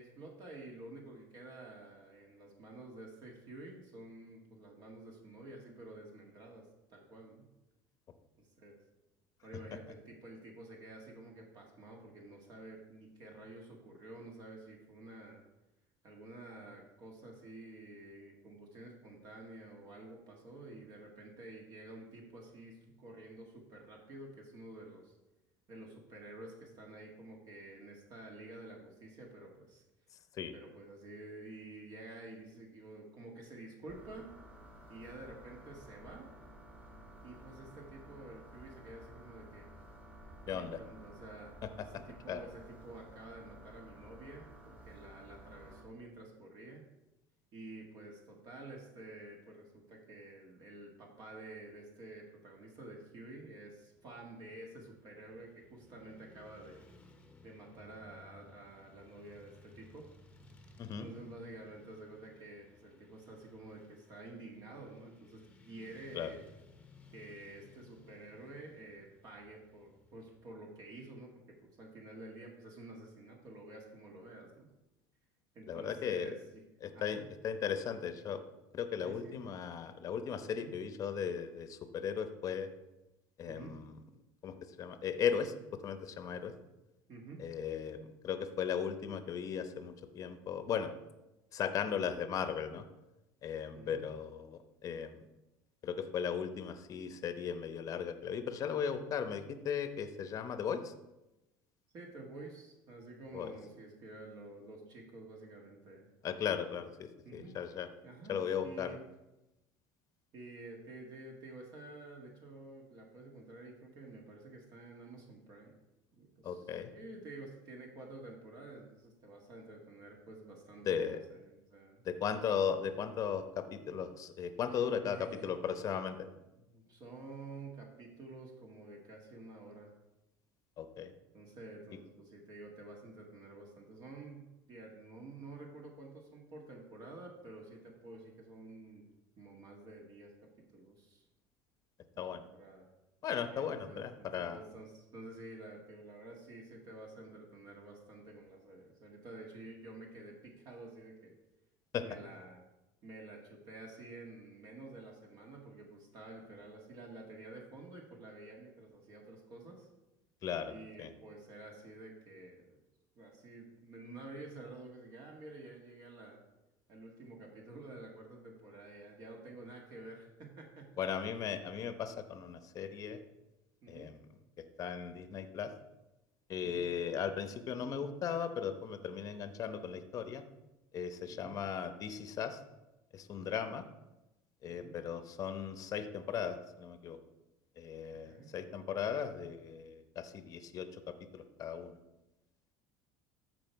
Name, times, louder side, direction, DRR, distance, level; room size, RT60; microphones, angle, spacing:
voice 1, 0.0-7.5 8.4-8.8 9.4-15.4 16.0-25.1 25.7-29.8 30.5-34.3 34.9-36.3 37.2-39.7 40.5-46.8 47.5-56.9 57.4-60.1 61.0-66.5 67.1-74.7 75.5-76.4 76.9-77.2 79.0-79.4 80.5-80.7 83.5-83.7 87.1-87.4 93.7-94.0 101.9-106.1 107.2-107.6 108.0-109.0 110.3-115.7 116.1-116.6 116.9-122.0 125.0-125.5 126.7-129.9 131.3-139.1 139.4-140.3 140.7-141.3 142.2-142.9 143.5-151.3 152.0-152.6 153.0-159.9 160.7-162.8 163.2-166.4 166.9-170.9 173.8-174.1 176.6-176.9 181.3-181.6 184.7-185.0 188.3-188.5, right 2 dB, 50° right, 0 dB, 1.9 m, -50 dB
sound 1, 33.9-45.8, right 1 dB, 15° right, 1.6 m, -54 dB
voice 2, 40.5-40.8 41.6-41.9 42.3-42.4 60.8-61.1 66.1-66.3 75.7-76.3 76.8-78.4 78.7-82.7 83.4-84.0 84.4-86.5 87.4-90.9 91.5-92.9 93.4-95.3 95.8-100.9 103.3-103.6 106.2-107.9 108.3-109.0 116.4-116.9 120.8-121.2 122.0-126.3 130.8-131.1 142.2-142.5 143.2-144.6 151.9-152.0 160.4-160.7 161.0-161.1 171.0-173.2 173.9-174.4 174.8-175.7 176.5-180.4 180.9-182.6 183.1-183.8 184.6-187.2 187.8-192.0, left 7 dB, 40° left, 9 dB, 0.9 m, -37 dB
Motorcycle / Traffic noise roadway noise, 53.9-70.5, left 3 dB, 15° left, 1.0 m, -61 dB
13.5 x 4.7 x 4.6 m, 0.97 s
supercardioid pair, 120°, 9 cm